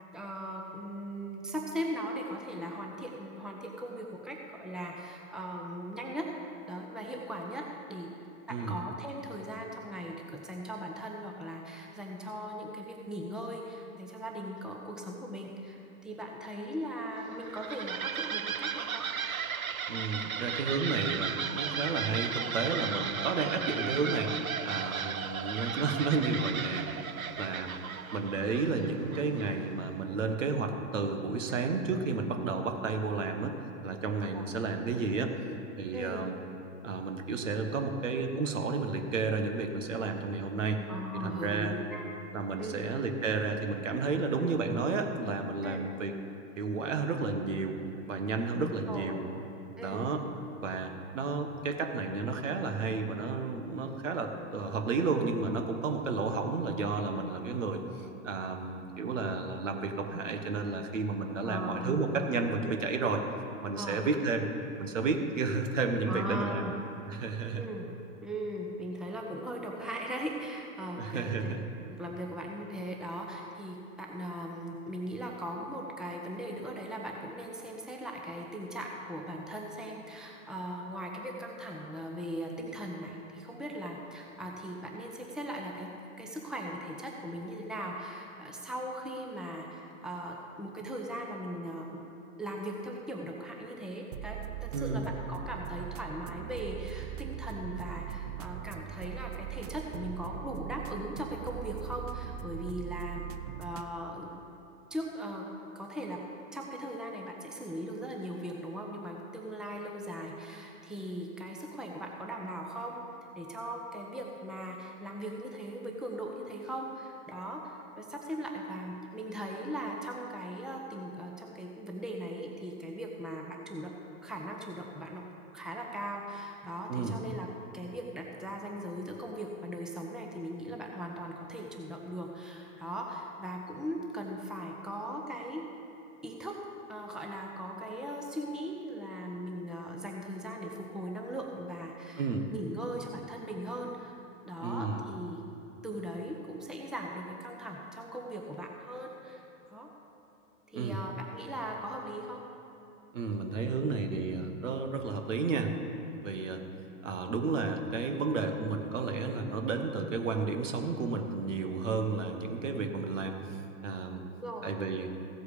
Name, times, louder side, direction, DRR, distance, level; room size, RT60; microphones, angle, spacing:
voice 1, 0.1-6.3 6.7-8.1 8.5-19.0 34.3-34.5 35.9-36.2 40.9-42.0 42.6-42.9 45.6-45.8 48.5-49.2 49.8-50.1 57.0-57.1 61.4-62.3 63.8-64.0 66.1-66.7 67.6-67.9 68.2-71.5 72.0-92.0 92.4-103.2 103.6-104.3 104.9-105.5 105.7-106.2 106.5-113.0 113.4-123.9 124.2-125.2 125.5-127.5 127.7-135.6 136.2-136.6 136.9-144.2 144.4-145.4 145.8-149.9 150.7-152.4 164.2-164.7, equal, ahead, -1 dB, 1.0 m, -39 dB
voice 2, 8.5-8.8 19.9-24.3 24.6-26.9 27.4-27.7 28.1-33.5 33.8-35.3 35.8-36.3 36.8-40.8 41.2-41.7 42.3-46.1 46.6-47.8 48.1-49.2 49.8-50.2 50.6-63.2 63.6-64.5 64.8-66.6 67.1-67.6 71.0-71.6 94.7-95.0 126.9-127.2 142.2-142.5 144.6-145.0 150.7-151.0 153.1-155.7 156.1-156.6 157.0-163.6 163.8-164.2 164.6-165.1, right 4 dB, 65° right, 5 dB, 1.5 m, -32 dB
sound 1, 17.2-29.8, right 7 dB, 85° right, 0.6 m, -35 dB
sound 2, 94.1-103.9, right 10 dB, 30° right, 0.4 m, -40 dB
15.5 x 8.1 x 5.2 m, 2.9 s
figure-of-eight pair, 105°, 41 cm